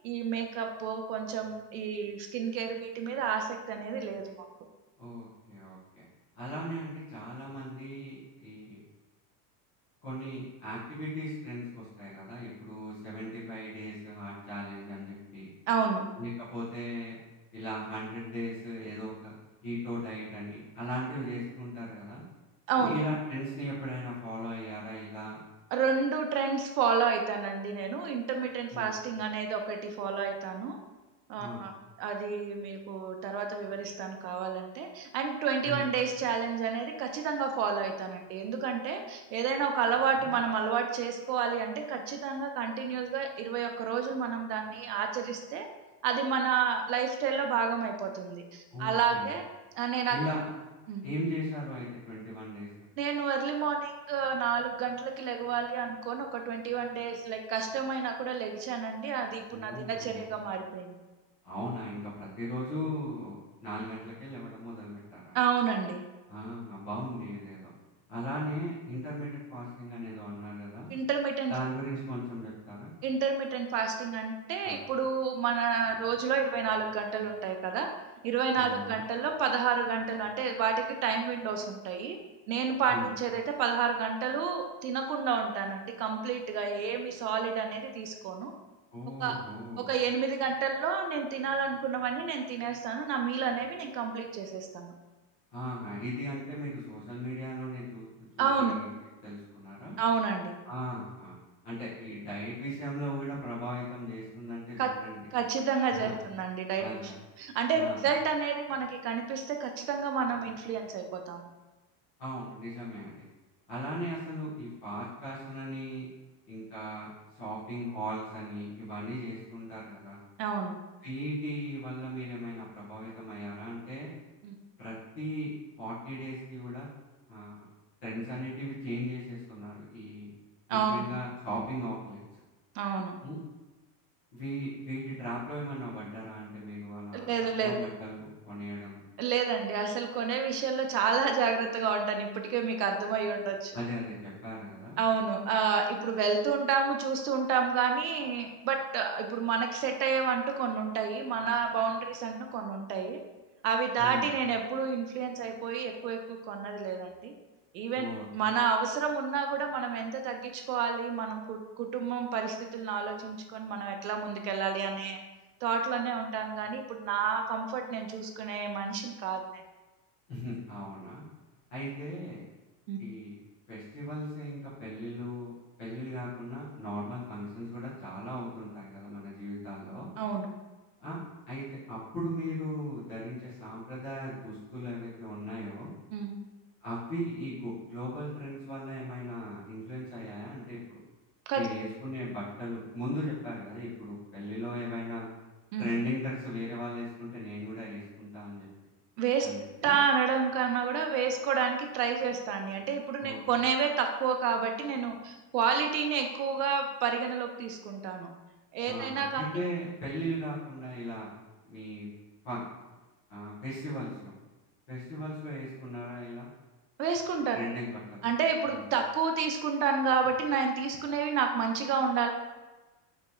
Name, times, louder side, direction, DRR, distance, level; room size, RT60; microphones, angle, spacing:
voice 1, 0.0-4.3 15.7-16.0 22.7-22.9 25.7-30.8 31.3-31.7 32.0-45.7 46.0-49.5 49.8-50.2 50.9-51.0 53.0-61.0 65.3-66.0 70.9-71.5 73.0-77.9 78.2-82.2 82.5-88.5 89.2-89.4 89.9-94.9 98.4-98.7 100.0-100.5 104.8-104.9 105.3-107.1 107.4-111.5 120.4-120.8 124.4-124.6 130.7-131.0 132.7-133.1 137.1-137.7 139.2-143.8 145.0-153.2 153.6-157.3 157.7-158.1 158.3-165.2 165.6-169.6 172.9-173.0 180.2-180.5 186.1-186.4 191.5-191.6 195.7-195.9 199.2-199.5 199.8-208.3 208.7-209.4 217.0-217.6 218.2-222.3, right 6 dB, 80° right, 4 dB, 0.8 m, -30 dB
voice 2, 5.0-6.0 6.4-8.8 10.0-15.5 16.2-17.2 17.5-19.3 19.6-22.2 22.8-25.4 28.7-29.0 31.4-31.6 35.6-35.8 40.2-40.3 48.7-49.3 50.1-50.5 51.0-52.9 59.5-60.2 61.4-65.4 66.3-67.7 68.1-70.9 71.5-72.9 74.6-74.8 78.5-79.0 82.9-83.1 88.9-89.9 95.5-98.9 99.2-99.9 100.6-101.4 101.6-105.3 105.9-106.1 106.8-107.2 107.7-108.1 112.2-113.2 113.7-116.1 116.5-120.2 121.0-124.1 124.8-125.5 125.8-126.9 127.3-127.6 128.0-130.3 130.7-132.2 133.2-133.4 134.3-137.3 137.6-139.0 143.7-145.0 154.0-154.3 158.0-158.2 170.3-171.2 171.7-172.4 173.0-173.4 173.7-175.5 175.8-180.1 181.0-181.2 181.5-185.9 186.8-191.0 191.5-195.3 195.8-198.7 199.4-199.9 203.2-203.4 208.8-211.3 211.6-212.1 212.4-212.6 213.3-214.3 214.9-216.5 217.5-218.2 218.7-218.8, equal, 20° left, -9 dB, 0.3 m, -38 dB
5.2 x 2.3 x 3.1 m, 1.1 s
supercardioid pair, 175°, 48 cm